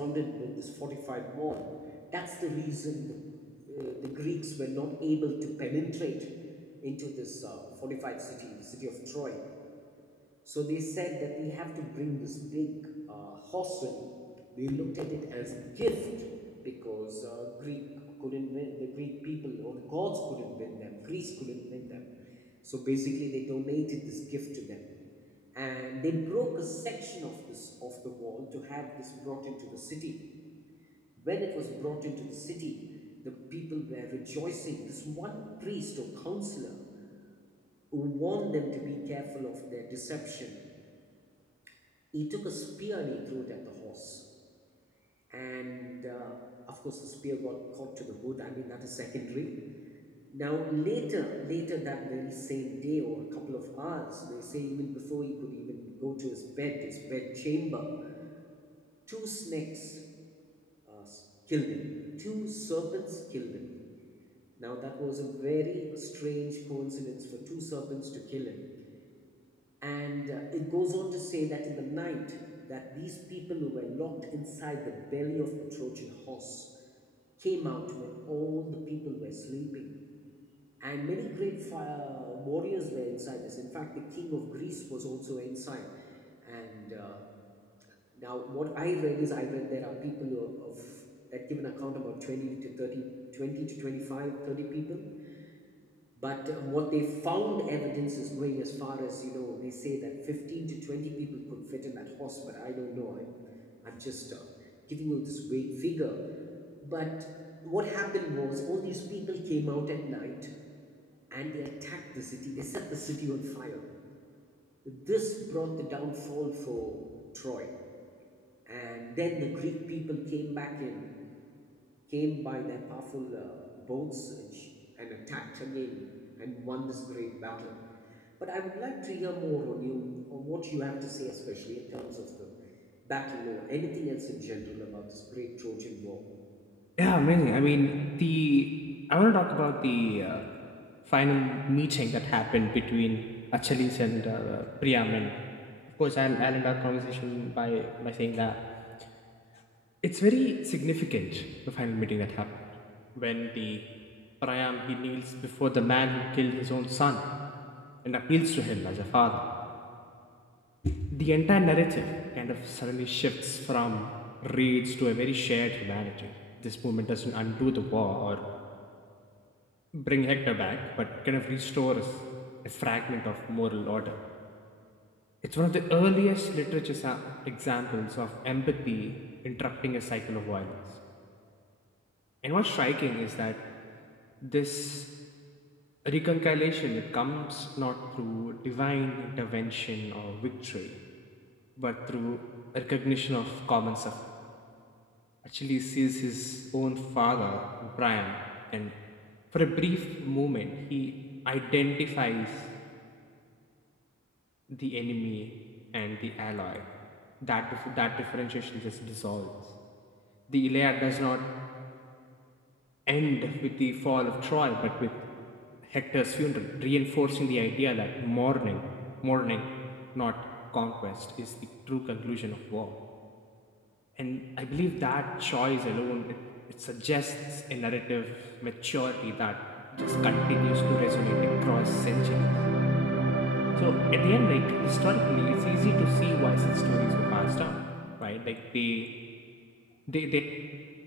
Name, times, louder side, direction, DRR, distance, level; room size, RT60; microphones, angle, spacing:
voice 1, 0.0-1.7 2.1-3.3 3.7-6.3 6.8-9.4 10.5-14.1 14.5-16.1 16.6-17.8 18.2-22.1 22.6-24.8 25.5-30.2 31.2-32.8 33.2-36.8 37.9-40.6 41.7-41.8 42.1-44.2 45.3-46.4 46.7-49.6 50.3-58.1 59.1-60.0 60.9-61.9 62.2-63.7 64.6-68.6 69.8-76.7 77.4-79.9 80.8-85.9 86.4-87.2 88.2-91.0 91.3-95.5 96.2-103.3 103.8-104.5 104.9-106.3 106.8-107.3 107.6-110.5 111.3-113.8 114.8-117.8 118.7-121.2 122.1-124.7 125.0-126.1 126.4-127.8 128.1-132.5 133.0-136.2, equal, 15° right, 2 dB, 2.5 m, -36 dB
voice 2, 137.0-137.9 138.2-138.7 139.1-140.6 141.1-143.2 143.5-145.3 146.0-148.6 149.5-149.6 150.0-152.5 153.2-153.8 154.4-157.2 158.0-159.4 160.8-164.1 164.4-166.3 166.6-168.4 169.9-172.2 172.6-174.2 175.4-179.2 179.4-181.0 182.4-183.6 184.4-185.0 186.0-191.0 191.8-192.4 192.7-194.2 195.4-198.3 198.7-198.9 199.5-201.1 201.5-202.7 204.7-205.5 205.9-206.8 207.4-209.7 210.5-211.4 213.1-215.1 215.8-218.8 219.2-219.7 220.1-220.4 220.7-221.5 221.9-222.9 224.2-226.4 226.8-229.6 229.9-232.4 233.8-237.8 238.2-239.1 240.1-240.4, left 2 dB, 30° left, 4 dB, 1.0 m, -29 dB
sound 1, 230.0-237.5, right 1 dB, 55° right, 2.7 m, -26 dB
26.0 x 15.0 x 9.4 m, 2.3 s
head